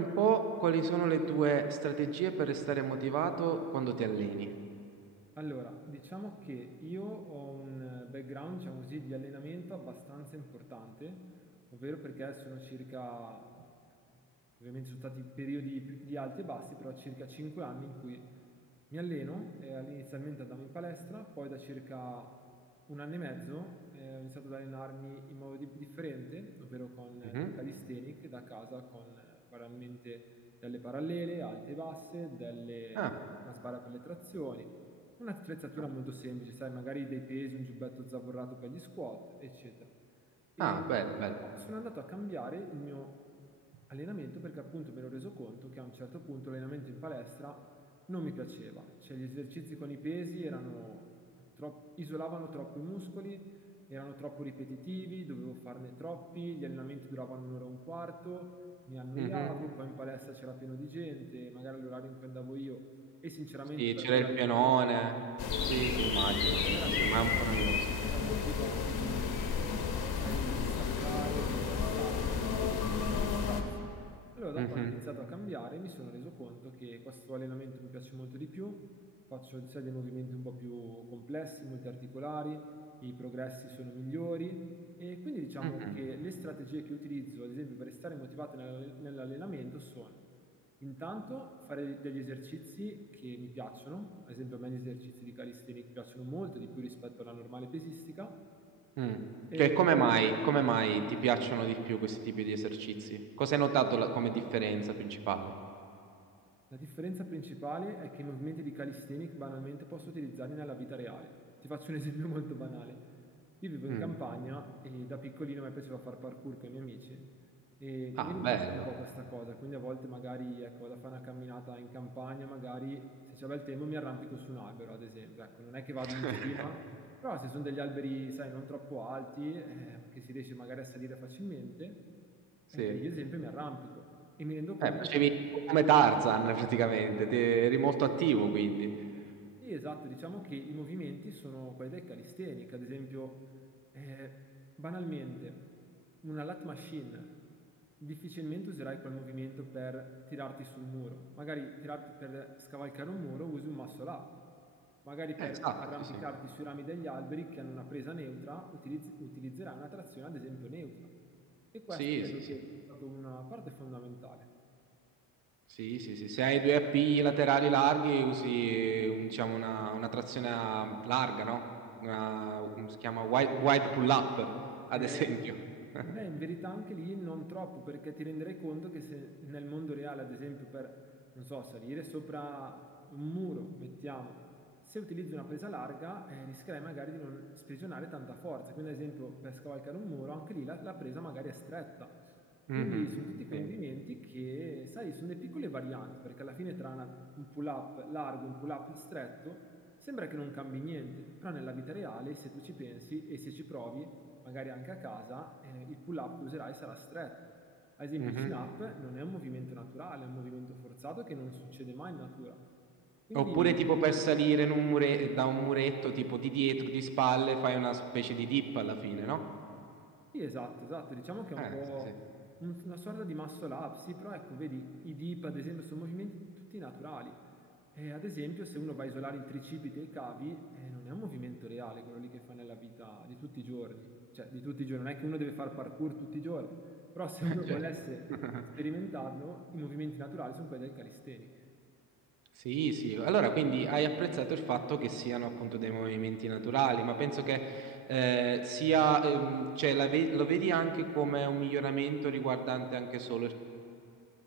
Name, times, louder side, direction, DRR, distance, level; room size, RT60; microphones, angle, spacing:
voice 1, 0.0-4.5 27.3-27.5 33.0-33.1 40.6-41.4 59.1-59.5 63.8-65.2 65.7-67.8 74.6-74.9 85.6-85.9 99.0-99.2 99.6-105.5 113.9-114.1 118.2-118.8 126.1-126.6 132.8-132.9 134.8-135.3 135.7-138.9 155.4-155.7 156.1-156.2 162.0-162.2 165.8-171.6 172.0-174.5 174.9-175.5 175.9-176.1 192.7-193.0 193.5-193.7 208.2-208.5 213.3-219.5 221.6-221.7 237.7-237.8 238.4-238.6 242.6-253.5, right 8 dB, 85° right, 10 dB, 0.6 m, -30 dB
voice 2, 5.4-11.4 11.7-13.5 14.6-18.3 18.9-22.4 22.9-30.2 30.6-33.1 33.4-34.7 35.2-39.7 40.6-40.9 41.4-43.1 43.9-47.7 48.1-51.0 51.6-53.5 53.9-58.5 58.9-62.8 63.2-64.8 66.6-67.5 68.0-69.4 70.1-73.9 74.4-78.8 79.3-82.6 83.0-90.1 90.8-98.4 99.5-100.1 106.7-111.3 111.6-113.0 113.6-117.3 117.8-126.8 127.2-132.0 132.7-134.1 134.4-135.3 139.6-143.4 143.9-144.4 144.8-145.6 146.2-147.3 148.0-154.4 155.0-161.0 161.7-162.6 162.9-164.5 174.9-175.3 176.0-181.0 181.4-184.4 184.9-192.1 192.8-199.6 200.0-204.1 204.4-207.3 208.0-212.6 213.3-213.8 220.3-222.2 222.6-227.4 227.9-236.8 237.1-238.3 238.8-241.5, right 1 dB, 5° right, 8 dB, 0.4 m, -42 dB
sound 1, 65.4-73.6, left 6 dB, 50° left, 0.9 m, -32 dB
13.0 x 7.4 x 2.6 m, 2.5 s
supercardioid pair, 55°, 48 cm